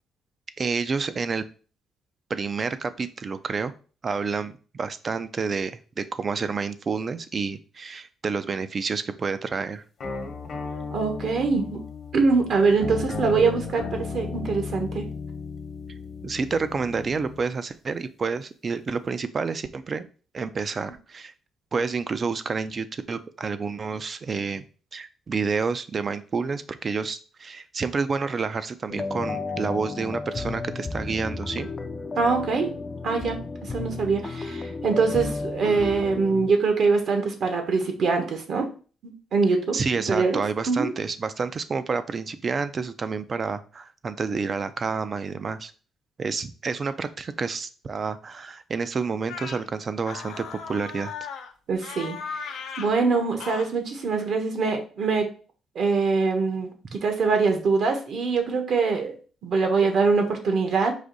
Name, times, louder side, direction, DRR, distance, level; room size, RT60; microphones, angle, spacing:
voice 1, 0.6-1.4 2.3-3.7 4.0-9.8 16.2-20.1 20.3-21.3 21.7-24.6 24.9-31.7 39.7-45.7 46.2-51.1, right 5 dB, 40° right, 12 dB, 0.4 m, -29 dB
sound 1, 10.0-17.5, left 5 dB, 55° left, 1.0 m, -35 dB
voice 2, 10.9-11.8 12.1-15.1 32.2-32.7 33.0-33.4 33.7-38.7 39.0-39.8 40.1-40.4 40.7-40.9 51.7-55.3 55.7-59.1 59.4-60.9, right 4 dB, 65° right, 5 dB, 1.1 m, -23 dB
sound 2, 28.9-36.5, left 3 dB, 30° left, 0.5 m, -33 dB
sound 3, 49.3-49.6 50.1-51.5 51.8-52.9 53.4-53.7, left 6 dB, 85° left, 0.7 m, -36 dB
4.9 x 2.6 x 3.9 m, 0.38 s
cardioid pair, 90°, 0 cm